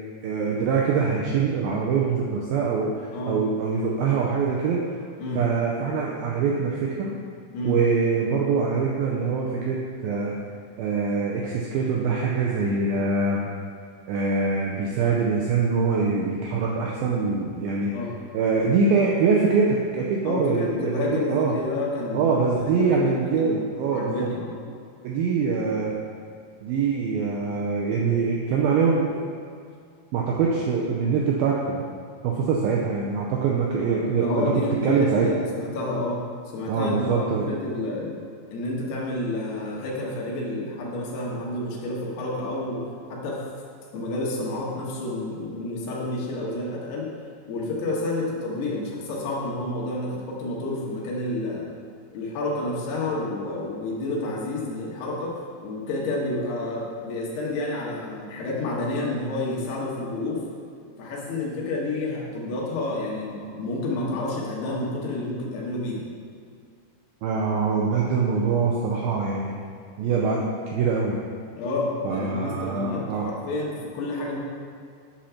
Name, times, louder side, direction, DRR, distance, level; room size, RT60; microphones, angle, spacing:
voice 1, 0.2-4.8 5.3-7.1 7.6-10.3 10.8-13.5 14.1-17.9 18.3-21.6 22.1-24.1 25.0-25.9 26.6-29.2 30.1-31.8 32.2-34.5 34.8-35.3 36.7-37.5 67.2-69.6 70.0-71.2 72.0-73.3, right 5 dB, 90° right, -2 dB, 2.1 m, -24 dB
voice 2, 20.2-24.5 33.9-36.2 36.5-38.1 38.5-43.4 43.9-47.1 47.5-51.7 52.1-60.5 61.0-66.0 71.5-74.4, left 2 dB, 70° left, -3 dB, 3.3 m, -29 dB
8.9 x 4.3 x 5.7 m, 2.3 s
omnidirectional pair, 5.0 m